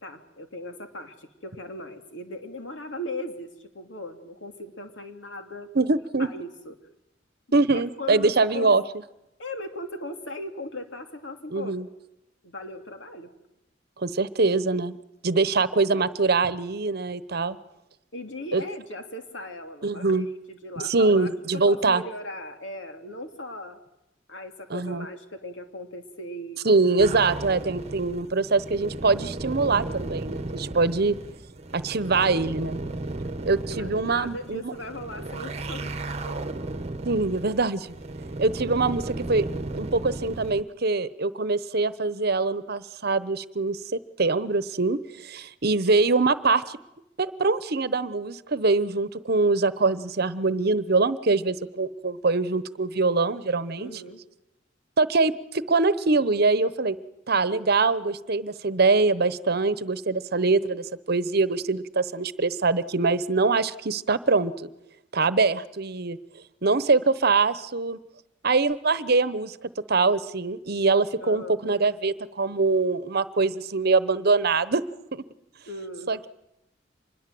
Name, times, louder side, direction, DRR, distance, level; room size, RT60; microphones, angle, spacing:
voice 1, 0.0-5.7 6.2-6.7 8.0-8.7 9.4-11.7 12.4-13.3 18.1-23.8 24.3-26.6 33.7-36.4 53.8-54.2 71.2-71.7 75.7-76.1, left 1 dB, 85° left, 5 dB, 2.9 m, -38 dB
voice 2, 5.7-6.3 7.5-8.8 11.5-11.9 14.0-15.0 15.2-17.6 18.5-18.6 19.8-20.3 20.8-22.0 24.7-25.1 26.6-31.1 31.7-32.8 33.4-34.7 37.0-37.9 38.4-39.5 39.7-43.8 44.2-46.8 47.2-53.9 55.0-57.0 57.3-64.7 65.1-66.2 66.6-68.0 68.4-69.6 69.9-74.8 75.1-75.2 76.1-76.3, right 3 dB, 55° right, 16 dB, 1.0 m, -23 dB
sound 1, 27.0-40.6, right 2 dB, 35° right, 1.1 m, -35 dB
25.5 x 21.0 x 7.8 m, 0.88 s
head